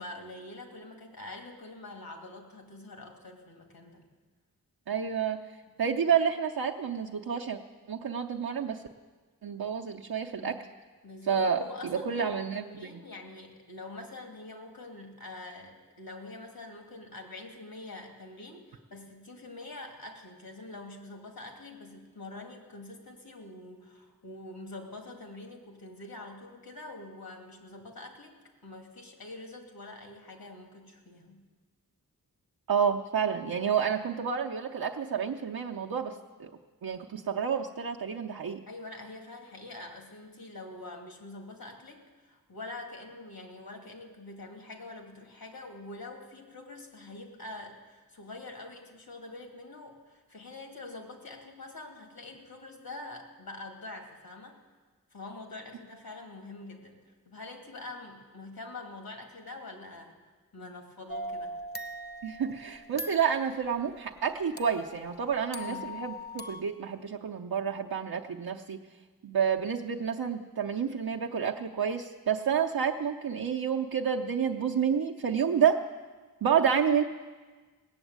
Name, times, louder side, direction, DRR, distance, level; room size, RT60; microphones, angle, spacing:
voice 1, 0.0-4.1 10.4-10.6 11.0-31.4 38.7-54.6 55.1-60.1 60.5-61.5 65.6-65.9, left 2 dB, 70° left, 3 dB, 2.4 m, -45 dB
voice 2, 4.9-5.4 5.8-7.6 7.9-8.8 9.4-10.5 11.3-13.0 32.7-36.5 36.8-38.7 62.2-68.8 69.2-75.8 76.4-77.0, right 7 dB, 75° right, 0 dB, 0.7 m, -29 dB
sound 1, 61.1-63.6 64.6-66.6, left 1 dB, 25° left, 0.8 m, -41 dB
17.5 x 7.1 x 9.4 m, 1.4 s
wide cardioid pair, 95°, 37 cm